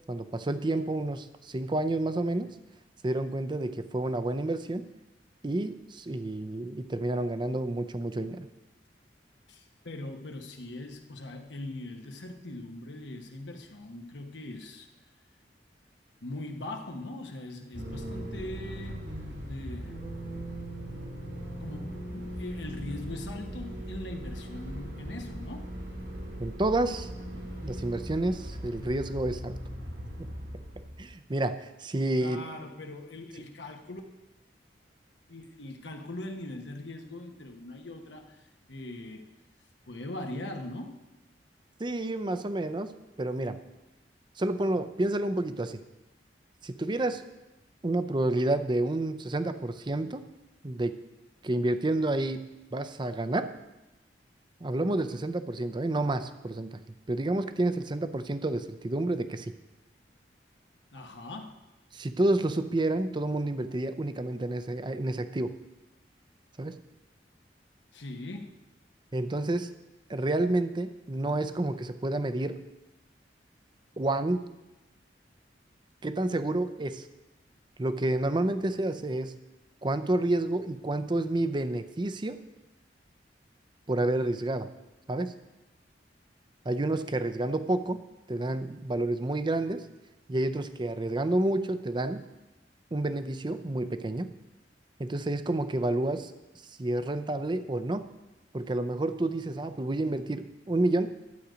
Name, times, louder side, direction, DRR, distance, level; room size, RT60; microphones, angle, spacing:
voice 1, 0.1-2.5 3.0-4.8 5.4-8.5 26.4-27.1 27.6-29.6 31.0-32.4 41.8-42.9 43.2-43.6 44.4-45.8 46.6-47.2 47.8-50.3 50.6-51.0 51.4-53.5 54.6-56.8 57.1-59.5 61.9-65.5 66.6-66.8 69.1-69.7 70.1-72.7 74.0-74.4 76.0-77.1 77.8-79.4 79.8-82.4 83.9-84.7 85.1-85.3 86.6-88.0 88.3-89.9 90.3-92.3 92.9-94.3 95.0-96.3 96.7-98.1 98.5-101.1, right 2 dB, 25° right, 11 dB, 0.5 m, -29 dB
voice 2, 9.5-14.9 16.2-19.0 19.5-20.0 21.6-25.7 32.2-34.0 35.3-38.4 38.7-39.3 39.9-41.0 60.9-61.6 67.9-68.5, left 2 dB, 85° left, 4 dB, 1.2 m, -41 dB
sound 1, 17.7-31.2, equal, 85° right, 4.0 m, -39 dB
11.5 x 8.1 x 5.1 m, 1.0 s
head